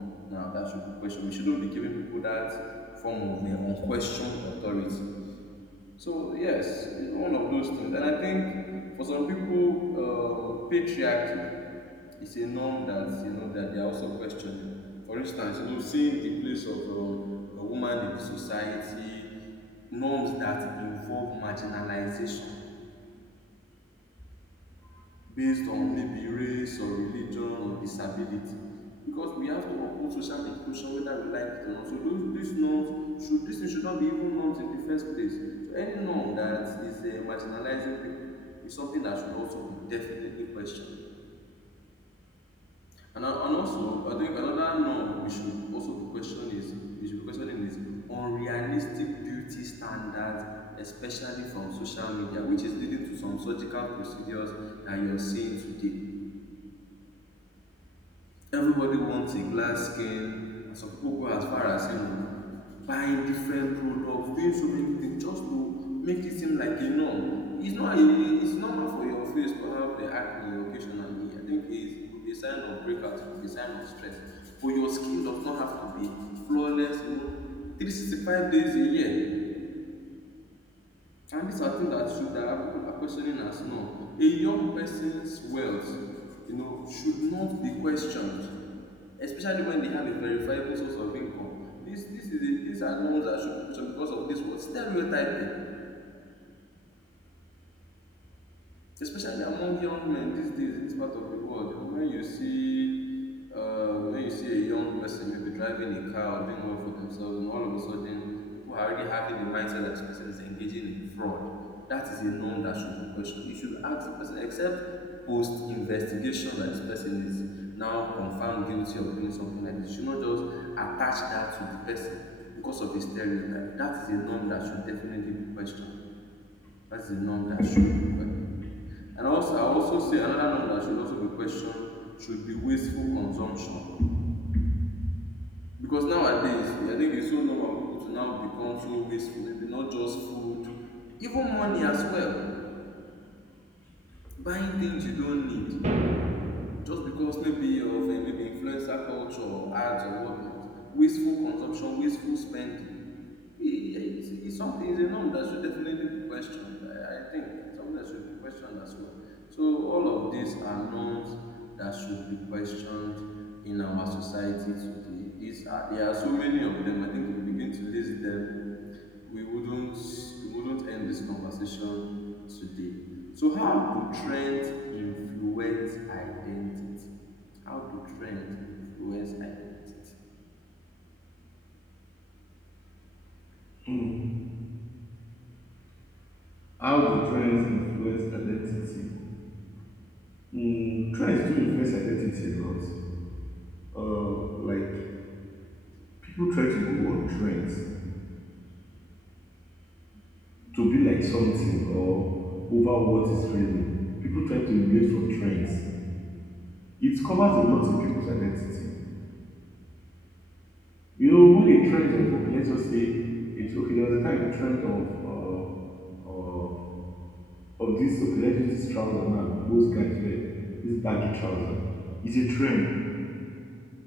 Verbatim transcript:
Now, that's a good question. We shouldn't be giving people that form of uh, unquestioned authority. So yes, it's one of those things, and I think for some people, uh, patriarchy is a norm that you know that they are also questioning. For instance, you know, seeing the place of um, a woman in the society, norms that involve marginalization based on maybe race or religion or disability. Because we have to uphold social inclusion whether we like it or not. So those these norms should these things should not be even norms in the first place. So any norm that is uh, marginalizing people is something that should also be definitely questioned. And, al- and also, I think another norm we should also be questioning is we should be questioning is unrealistic beauty standards, especially from social media, which is leading to some surgical procedures that you're seeing today. Everybody wants a glass skin, and some people go as far as you know buying different products, doing so many things just to make it seem like a norm. It's not a, it's normal for your face to have the acne occasionally. I think it's, it could be a sign of breakout, it could be a sign of stress. But your skin does not have to be flawless, you know, three hundred sixty-five days a year. And these are things that should that people are questioning as no. A young person's wealth, you know, should not be questioned, especially when they have a verifiable source of income. This, this is a, these are ones that should be questioned because of this what stereotyping, especially among young men these days in this part of the world. You know, when you see, uh, when you see a young person maybe driving a car or doing well for themselves, and all of a sudden people are already having the mindset that this person is engaging in fraud. That is a norm that should be questioned. You should ask the person, except post investigation that this person is now confirmed guilty of doing something like this. You should not just attach that to the person because of a stereotype. That is a norm that should definitely be questioned. That's a norm that should be questioned. And also, I also say another norm that should also be questioned should be wasteful consumption. Because nowadays, I think it's so normal for people to now become so wasteful, maybe not just food, even money as well. Buying things you don't need just because maybe of a maybe influencer culture or ads or whatnot. Wasteful consumption, wasteful spending. I- I- It's, it's something, it's a norm that should definitely be questioned. I, I think it's something that should be questioned as well. So all of these are norms that should be questioned in our society today. These are there are so many of them. I think if we begin to list them, we wouldn't we wouldn't end this conversation today. So how do trends influence identity? How do trends influence identity? How do trends influence identity? Mm, trends do influence identity a lot. Uh, like people try to go on trends to be like something or over what is trending. People try to emulate from trends. It covers a lot in people's identity. You know, when a trend of, okay, let's just say, it's okay, there was a time a trend of, uh, uh, of this, okay, let's use this trouser now, most guys wear this baggy trouser. It's a trend.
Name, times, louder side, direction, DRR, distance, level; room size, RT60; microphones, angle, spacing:
voice 1, 0.3-2.5 3.0-5.1 6.1-8.5 9.0-11.4 12.2-14.7 15.1-17.2 17.5-19.3 19.9-22.5 25.3-28.5 29.1-32.9 33.2-35.4 35.7-38.1 38.6-40.9 43.1-46.7 47.0-47.8 48.1-50.4 50.8-56.0 58.5-60.4 60.7-62.2 62.9-65.7 66.0-67.3 67.5-74.2 74.6-76.1 76.5-77.3 77.8-79.2 81.3-83.9 84.2-86.0 86.5-88.4 89.2-91.5 91.8-95.5 99.0-103.0 103.5-108.2 108.7-111.4 111.9-114.8 115.3-117.4 117.7-122.2 122.5-125.9 126.9-127.9 128.9-131.9 132.2-133.8 135.8-140.6 141.2-142.4 144.4-145.7 146.9-150.6 150.9-152.9 153.6-159.1 159.6-161.3 161.8-163.2 163.6-168.5 169.3-172.0 172.5-173.0 173.4-176.7 177.7-179.8, left 1 dB, 60° left, 1 dB, 1.7 m, -30 dB
sound 1, 145.8-146.9, right 1 dB, 40° right, 1.1 m, -28 dB
voice 2, 183.8-184.3 186.8-189.1 190.5-192.9 193.9-194.9 196.2-197.8 200.6-202.3 202.7-203.9 204.2-205.8 207.0-208.9 211.2-213.1 213.5-215.7 216.2-216.7 217.8-220.4 220.8-221.8 222.2-222.9, equal, 15° left, -3 dB, 1.4 m, -24 dB
23.0 x 8.5 x 4.7 m, 2.4 s
head